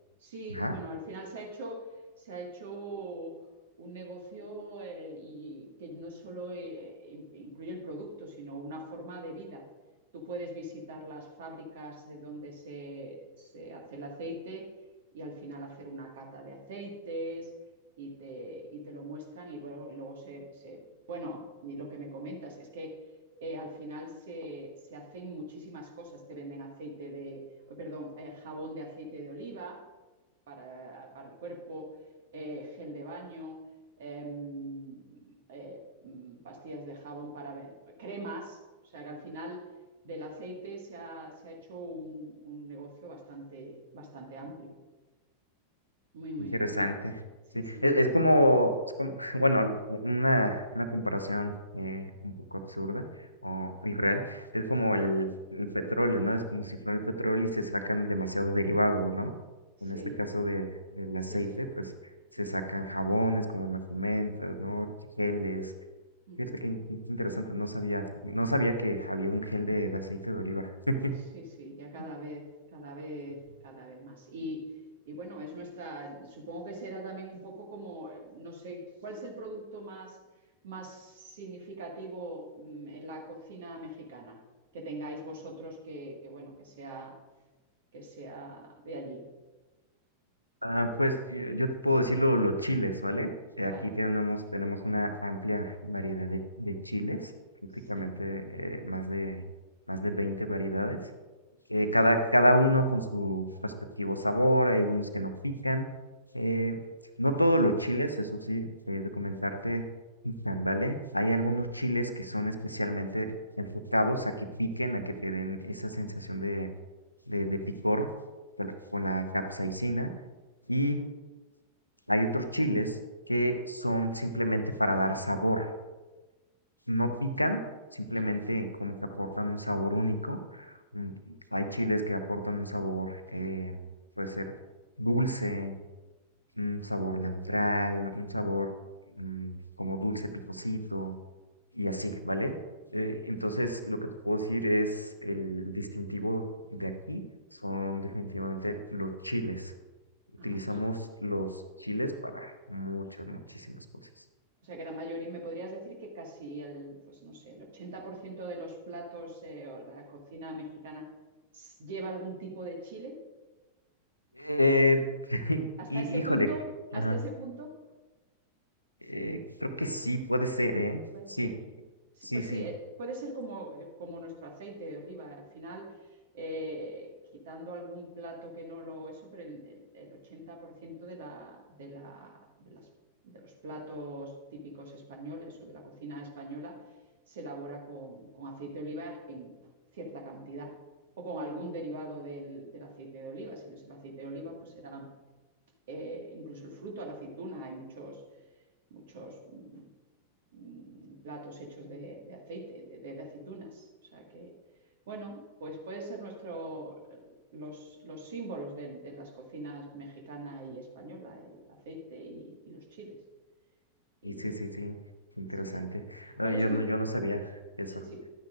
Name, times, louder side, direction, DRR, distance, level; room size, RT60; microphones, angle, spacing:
voice 1, 0.2-1.8 2.2-3.4 3.8-9.6 10.1-14.7 15.1-17.5 18.0-20.8 21.1-23.0 23.4-27.4 27.7-29.8 30.5-31.9 32.3-33.6 34.0-38.6 38.9-39.7 40.0-44.7 46.1-46.9 47.5-48.1 59.8-60.3 61.2-61.6 66.3-66.6 71.3-74.7 75.1-80.2 80.6-84.4 84.7-87.2 87.9-89.3 93.6-94.0 97.8-98.1 128.1-128.4 150.4-150.9 154.6-161.1 161.5-163.2 165.8-167.7 171.1-171.6 172.2-175.9 176.3-177.1 177.4-182.9 183.2-186.8 187.3-189.5 189.9-190.7 191.2-195.1 195.9-198.2 198.9-199.9 200.5-204.5 205.1-207.2 207.5-213.2 214.2-214.6 215.6-215.8 216.4-216.8 218.0-218.2, right 1 dB, 60° right, 1 dB, 1.8 m, -42 dB
voice 2, 46.5-47.1 47.5-48.7 49.0-53.0 53.4-59.3 59.8-61.7 62.3-64.9 65.2-65.7 66.4-71.1 90.6-93.3 93.6-97.3 97.7-99.4 99.9-101.0 101.7-105.9 106.3-106.8 107.2-109.8 110.2-116.7 117.3-118.1 118.6-120.1 120.7-121.0 122.1-123.0 123.3-125.7 126.9-127.6 127.9-133.8 134.2-134.5 135.0-135.8 136.6-138.7 139.2-141.2 141.7-142.5 142.9-144.0 144.2-146.4 146.7-147.2 147.5-149.7 150.4-153.8 164.3-166.5 166.9-167.2 169.0-171.0 171.3-171.5 172.2-172.6 214.2-215.0 215.4-217.5 217.8-218.0, equal, 90° left, 7 dB, 0.7 m, -29 dB
11.5 x 9.2 x 2.6 m, 1.2 s
figure-of-eight pair, 90°, 0 cm